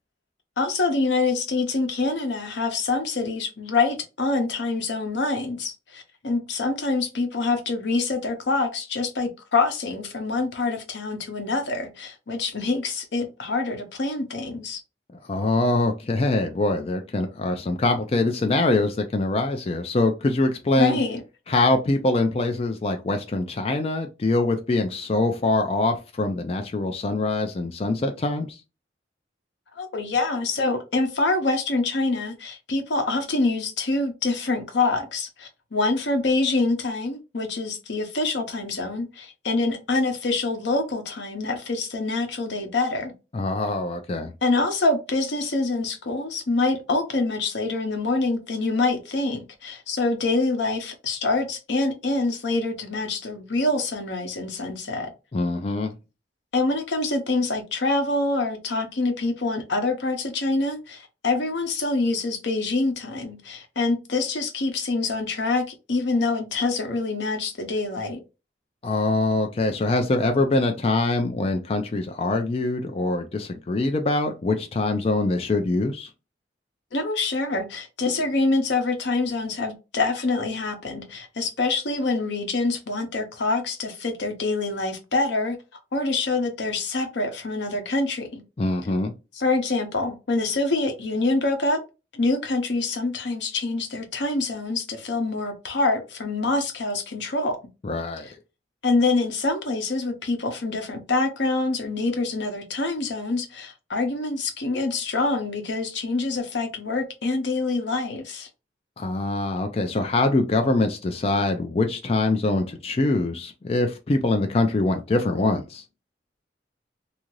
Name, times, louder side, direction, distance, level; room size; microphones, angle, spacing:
voice 1, 0.6-14.8 20.8-21.2 29.8-43.1 44.4-55.1 56.5-68.2 76.9-85.6 85.9-88.4 89.3-91.8 92.1-97.6 98.2-98.3 98.8-108.5, left 3 dB, 85° left, 0.8 m, -25 dB
voice 2, 15.2-21.0 21.5-28.6 43.3-44.3 55.3-55.9 68.8-76.1 88.6-89.1 97.8-98.3 109.0-115.8, left 2 dB, 35° left, 0.3 m, -24 dB
2.7 x 2.5 x 3.0 m
head